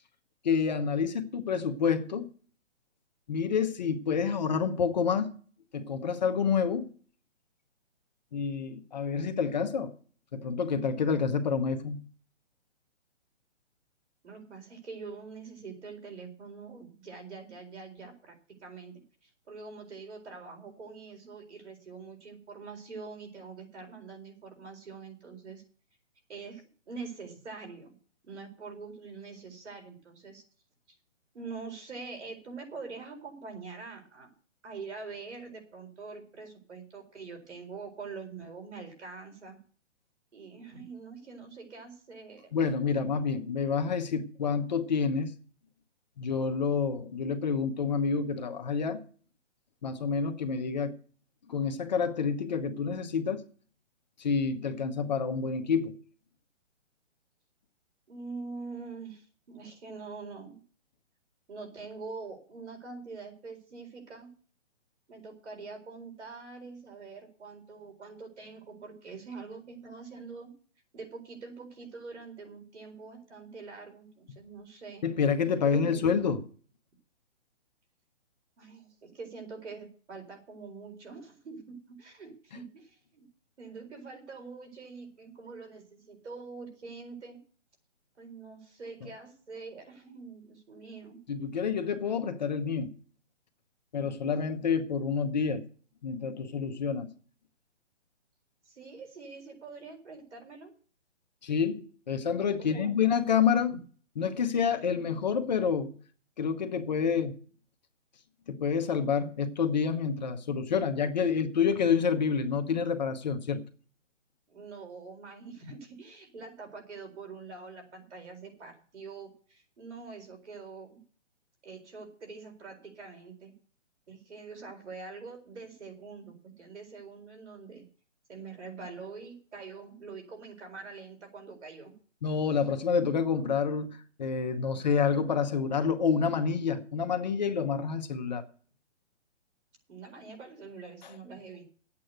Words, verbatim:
que analices tu presupuesto, mires si puedes ahorrar un poco más, te compras algo nuevo y a ver si te alcanza. De pronto, ¿qué tal que te alcance para un iPhone? Lo que pasa es que yo necesito el teléfono ya, ya, ya, ya, ya, prácticamente. Porque como te digo, trabajo con eso y recibo mucha información y tengo que estar mandando información, entonces es necesario, no es por gusto, es necesario. Entonces, no sé, eh, tú me podrías acompañar a, a- a ir a ver de pronto el presupuesto que yo tengo con los nuevos me alcanza. Y ay, no es que no sé qué hacer. Bueno, mira, más bien, me vas a decir cuánto tienes. Yo lo, yo le pregunto a un amigo que trabaja allá, más o menos, que me diga con esa característica que tú necesitas, si te alcanza para un buen equipo. Mm, es que no, no, no tengo una cantidad específica. Me tocaría contar y saber cuánto, cuánto tengo, porque eso es algo que he estado haciendo de poquito en poquito durante un tiempo bastante largo, entonces no sé. Espera que te paguen el Eh, sueldo. ay, es que siento que falta como mucho. Siento que falta mucho y, y como lo necesito urgente, pues no sé qué hacer. Ay, Dios mío. Si tú quieres, yo te puedo prestar el mío, pero solamente por unos días, mientras tú solucionas. Sí, sí, sí podrías prestármelo. Sí, es Android, O tiene sea, buena cámara. No es que sea el mejor, pero creo que te puede, te puede salvar estos días mientras solucionas, ya que el tuyo quedó inservible, no tiene reparación, ¿cierto? no, imagínate, la tapa quedó por un lado, la pantalla se partió. No, eso quedó hecho trizas prácticamente. Es que, o sea, fue algo de segundo, cuestión de segundo en donde se me resbaló y cayó. Lo vi como en cámara lenta cuando cayó. No, la próxima te toca comprar, eh, no sé, algo para asegurarlo, o una manilla, una manilla y lo amarras al celular. Una manía para los celulares, no las he visto.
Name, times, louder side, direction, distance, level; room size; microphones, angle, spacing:
voice 1, 0.4-2.3 3.3-5.3 5.7-6.9 8.3-9.9 10.3-12.0 42.5-45.3 46.2-49.0 49.8-50.9 51.5-53.4 54.2-55.9 75.0-76.4 91.3-92.9 93.9-95.6 96.0-97.1 101.4-103.7 104.2-105.9 106.4-107.3 108.5-113.6 132.2-133.9 134.2-138.4 141.0-141.1, left 6 dB, 35° left, 1.0 m, -28 dB
voice 2, 14.2-18.4 18.6-25.6 26.3-27.9 28.2-30.4 31.3-34.3 34.6-39.6 40.3-42.6 58.1-60.6 61.5-64.3 65.1-70.5 70.9-75.1 75.6-76.1 78.6-83.3 83.6-87.4 88.2-91.2 98.7-100.7 102.6-102.9 114.5-121.0 121.6-123.5 124.1-127.8 128.3-131.9 139.9-141.8, right 4 dB, 65° right, 4.4 m, -45 dB
10.0 x 8.6 x 8.0 m
hypercardioid pair, 165°, 36 cm